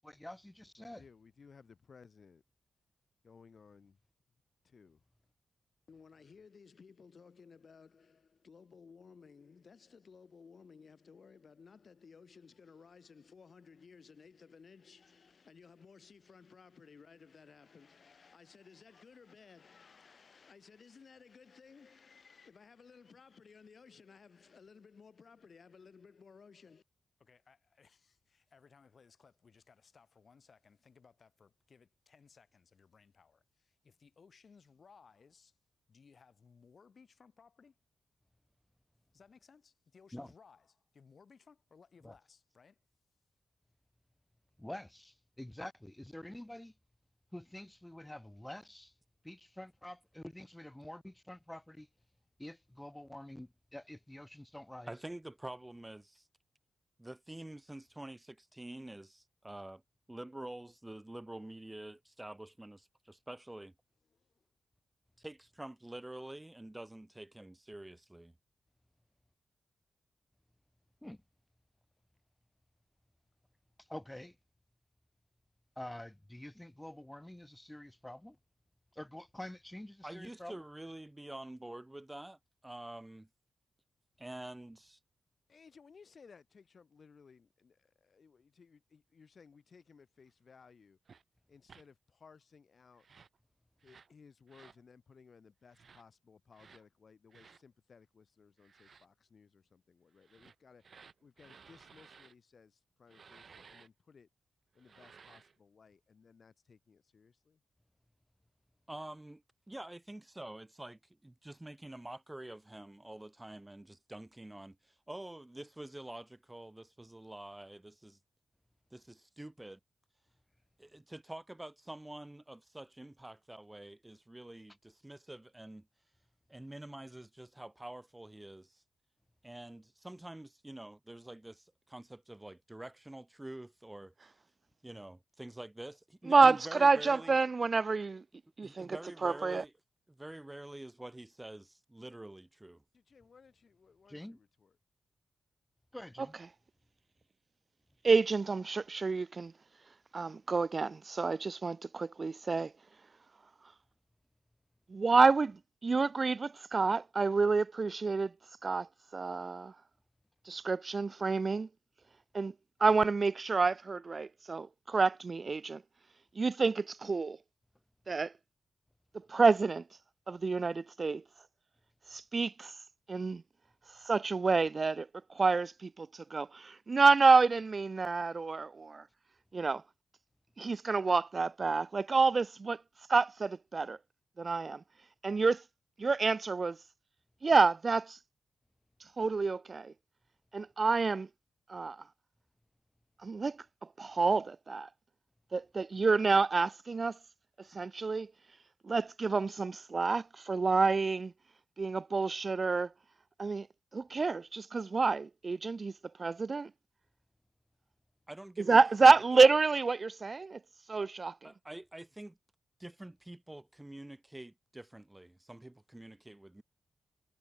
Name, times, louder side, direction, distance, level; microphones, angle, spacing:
voice 1, 0.0-1.0 40.1-40.3 42.0-42.2 44.6-46.7 47.3-48.9 49.2-51.9 52.4-54.9 71.0-71.2 73.8-74.3 75.8-78.4 78.9-80.5 144.1-144.4 145.9-146.3, left 1 dB, 10° left, 1.0 m, -47 dB
voice 2, 0.8-2.4 3.2-4.0 4.6-5.0 5.9-26.8 27.2-33.4 33.8-35.5 35.9-37.7 39.1-42.8 64.1-64.2 85.5-91.0 91.5-93.1 93.8-100.8 101.2-104.3 104.7-107.6 142.9-144.8, left 5 dB, 60° left, 6.5 m, -59 dB
voice 3, 54.9-56.3 57.0-59.8 60.1-63.7 65.2-68.3 80.0-83.3 84.2-85.0 108.9-118.2 118.9-119.8 120.8-125.9 126.5-128.8 129.4-134.1 134.8-137.5 138.6-139.7 140.1-142.8 208.3-209.2 211.4-212.4 212.8-216.6, right 1 dB, 15° right, 1.7 m, -47 dB
sound 1, 91.1-91.2 91.7-91.9 92.9-93.4 93.8-94.1 94.5-94.8 95.7-96.0 96.5-96.8 97.3-97.6 98.6-99.1 100.2-102.3 103.1-103.9 104.8-105.6, right 5 dB, 60° right, 2.7 m, -58 dB
voice 4, 136.3-138.2 138.6-138.9 139.2-139.6 148.0-149.5 150.1-152.7 154.9-155.6 155.8-158.3 158.6-158.9 159.1-159.7 160.5-161.7 162.3-162.5 162.8-165.8 166.4-167.4 168.1-168.3 169.3-169.8 170.3-171.2 172.1-172.7 173.1-173.4 174.1-175.1 175.4-179.0 179.5-179.8 180.6-182.8 183.1-184.0 184.4-184.8 185.2-185.6 186.0-186.8 187.4-188.2 189.2-189.9 190.5-191.3 191.7-192.0 193.2-193.6 194.0-194.9 195.5-197.1 197.7-198.3 198.9-201.3 201.8-202.9 203.4-203.7 203.9-205.9 206.2-206.7 208.7-210.6 210.9-211.3, right 4 dB, 45° right, 0.4 m, -28 dB
cardioid pair, 65°, 0 cm